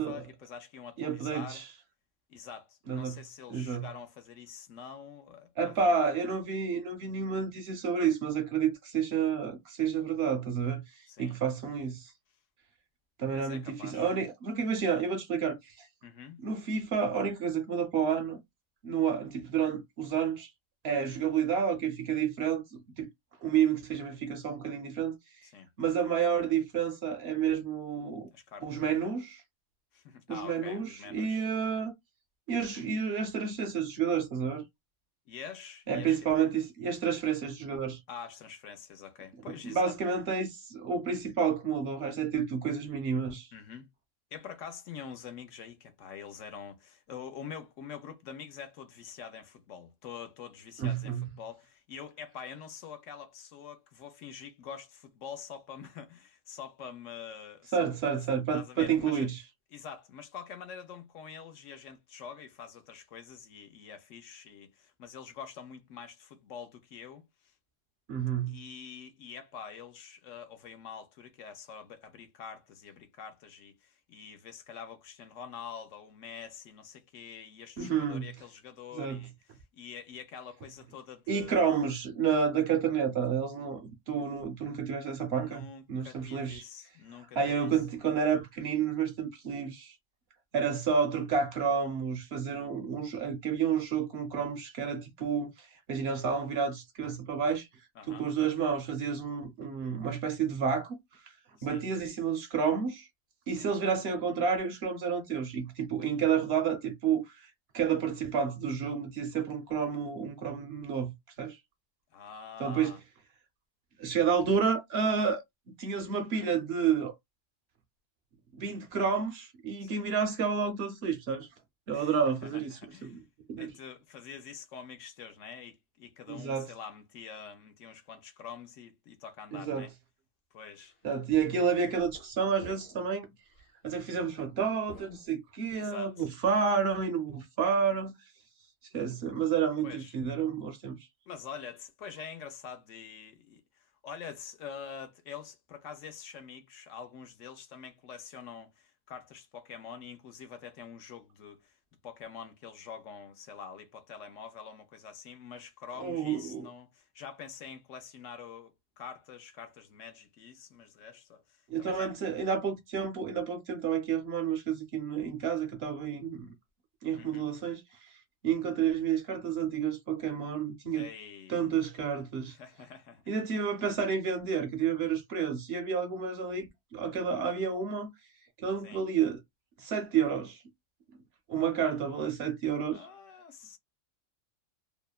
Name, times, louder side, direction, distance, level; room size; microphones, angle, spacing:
voice 1, 0.0-1.6 2.3-6.0 11.1-11.4 13.3-14.1 16.0-16.4 20.9-21.2 25.5-25.7 28.3-28.9 29.9-31.5 35.3-36.3 38.1-40.0 43.5-43.9 44.3-57.9 58.5-59.3 59.7-67.5 68.5-81.5 85.3-87.7 98.0-98.3 101.6-101.8 103.6-103.7 112.1-113.0 119.8-120.1 121.9-123.2 123.6-129.9 130.5-130.9 135.7-136.3 139.8-140.1 141.3-151.7 152.0-162.2 167.1-167.5 170.9-171.7 172.6-173.3 178.8-179.0 182.9-183.8, left 7 dB, 75° left, 0.9 m, -46 dB
voice 2, 1.0-1.7 2.9-3.2 3.5-3.9 5.6-12.1 13.2-15.9 16.4-18.4 18.8-20.5 20.8-23.1 23.4-25.2 25.8-28.3 28.6-29.4 30.3-31.9 32.5-34.6 35.9-38.0 39.5-43.5 50.8-51.3 57.7-59.4 68.1-68.6 77.8-78.3 78.9-79.2 81.3-86.6 87.4-89.9 90.5-97.7 98.1-101.0 101.6-103.1 103.5-111.6 112.6-113.0 114.0-115.4 115.8-117.1 118.5-121.5 121.9-123.2 123.5-123.7 126.3-126.7 129.5-129.9 131.0-133.3 133.8-138.1 138.9-141.0 156.0-156.7 161.7-166.5 167.0-168.1 168.4-171.1 171.5-172.6 173.3-178.1 178.6-179.4 179.8-180.6 181.5-183.0, right 7 dB, 65° right, 0.7 m, -30 dB
sound 1, 130.9-131.1 132.0-132.3 132.6-133.1 133.5-133.7 134.9-136.0, left 1 dB, 55° left, 1.3 m, -50 dB
2.8 x 2.1 x 2.2 m
omnidirectional pair, 1.3 m